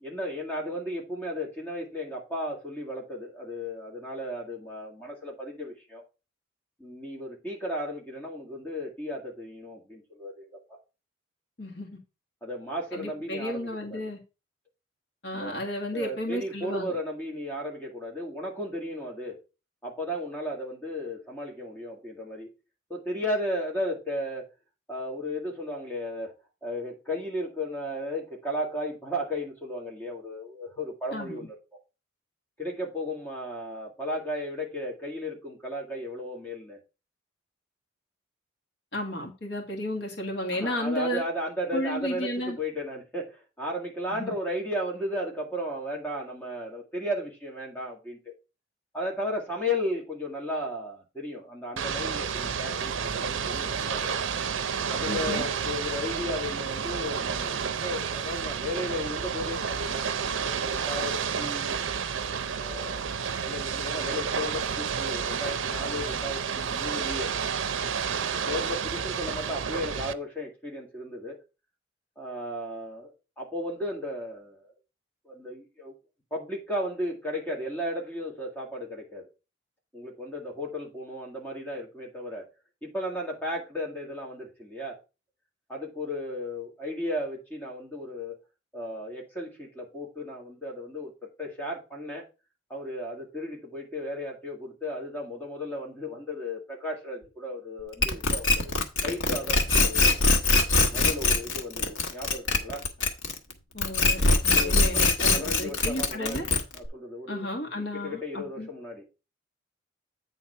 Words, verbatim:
என்ன என்ன அது வந்து எப்பவுமே அது சின்ன வயசுல எங்க அப்பா சொல்லி வளர்த்தது. அது அதனால அது ம மனசுல பதிஞ்ச விஷயம். "நீ ஒரு டீ கடை ஆரம்பிக்கிறன்னா, உனக்கு வந்து டீ ஆத்த தெரியணும்" அப்படின்னு சொல்லுவாரு எங்க அப்பா. அத மாஸ்டர கண்டிப்பா. நம்பி நீ பெரியவங்க ஆரம்பிக்கக் வந்து கூடாது. ஆ அ அதுல வந்து அ எப்பயுமே தேநீர் சொல்லுவாங்க. போடுபவர நம்பி நீ ஆரம்பிக்கக் கூடாது. உனக்கும் தெரியணும் அது. அப்பதான் உன்னால அத வந்து சமாளிக்க முடியும் அப்படின்ற மாரி. ஸோ தெரியாத அதாவது த அ ஒரு இது சொல்லுவாங்களே, அ கையில் இருக்கும் ந கலாக்காய், பலாக்காய்ன்னு சொல்லுவாங்க இல்லையா? ஒரு ஒரு பழமொழி ஆமா. ஒண்ணு இருக்கும். கிடைக்கப் போகும் அ பலாக்காயை விட கெ கையில் இருக்கும் கலாக்காய் எவ்வளவோ மேல்ன்னு. ஆமா. அப்படிதான் பெரியவங்க சொல்லுவாங்க. ஏன்னா அது அந்த அது அது அந்த தொழில் அத ரீதியான நெனச்சுட்டு போயிட்டேன் நானு. ஆரம்பிக்கலான்ற ஒரு ஐடியா வந்தது. அதுக்கப்புறம் வேண்டாம் நம்ம நமக்கு தெரியாத விஷயம் வேண்டாம் அப்டின்ட்டு. அத தவிர சமையல் கொஞ்சம் நல்லா தெரியும். அந்த அந்த லைன்ல கொஞ்சம் கேட்டரிங் அந்த லைன் தெரியும் நல்லாவே. அதுல ம்ஹ்ம். ஒரு ஒரு ஐடியா ஒண்ணு வந்து நான் எப்போ அதாவது நான் வேலையில இருந்தபோதே பார்த்தீங்கன்னா, இரண்டாயிரத்து அ வேலையில இருந்தேன்னா, வேலை சேர்ந்த புதுசு இரண்டாயிரத்து நான்கு, இரண்டாயிரத்து மூன்றுலயே சேர்ந்த புதுசுன்னு சொல்ல மாட்டேன். அப்பவே எனக்கு ஆறு வருஷம் எக்ஸ்பீரியன்ஸ் இருந்தது. ஆ அப்போ வந்து அந்த அந்த பப்ளிக்கா வந்து கிடைக்காது. எல்லா இடத்துலயும் ச சாப்பாடு கிடைக்காது. உங்களுக்கு வந்து அந்த ஹோட்டல் போணும், அந்த மாரி தான் இருக்குமே தவிர, இப்பலாம் தான் அந்த பேக்டு அந்த இதெல்லாம் வந்துருச்சு இல்லையா? அதுக்கு ஒரு ஐடியா வச்சு நான் வந்து ஒரு அ எக்ஸெல் ஷீட்ல போட்டு நான் வந்து அத வந்து ஒருத்தர்ட்ட ஷேர் பண்ணேன். அவரு அத திருடிட்டு போயிட்டு வேற யார்ட்டயோ குடுத்து, அதுதான் மொத மொதல்ல வந்து வந்தது பிரகாஷ் ராஜ் கூட அவரு வந்து இதுல வந்தது. தயிர் சாதம்ன்ட்டு ஒரு நடுவுல ஒரு இது வந்தது. ஞாபகம் இருக்குங்களா? ஓ! ஒரு இல்ல எனக்கு பதினைந்து அது வருஷமா கூட கேள்விப்படல. நான் சொல்றது ஒரு ஆஹா. ஆனா கிட்டத்தட்ட இருபது வருஷம் முன்னாடி.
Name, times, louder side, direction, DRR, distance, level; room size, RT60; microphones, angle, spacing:
voice 1, 0.0-6.0 6.8-10.6 12.4-14.1 15.3-15.6 15.9-19.4 19.8-22.5 22.9-24.5 24.9-26.3 26.6-31.6 32.6-36.8 40.5-48.2 48.9-54.2 54.9-61.8 62.5-63.1 63.4-67.3 68.5-71.4 72.2-74.7 75.3-75.9 76.3-79.3 79.9-82.5 82.8-85.0 85.7-88.4 88.7-92.3 92.7-98.8 99.0-100.1 100.9-102.9 104.5-105.0 105.3-106.5 106.7-107.5 107.8-109.0, left 1 dB, 10° left, -3 dB, 1.9 m, -35 dB
voice 2, 11.6-11.9 12.9-14.2 15.2-16.9 31.1-31.5 38.9-41.2 41.7-42.6 44.1-44.3 55.1-55.4 103.7-106.5 107.3-108.7, left 1 dB, 60° left, 0 dB, 2.0 m, -33 dB
Ocean / Boat Water vehicle, 51.8-70.1, right 6 dB, 80° right, 0.6 m, -30 dB
sound 1, 98.0-103.5 103.8-106.9, left 3 dB, 80° left, 1.2 m, -22 dB
8.7 x 3.9 x 5.5 m, 0.30 s
head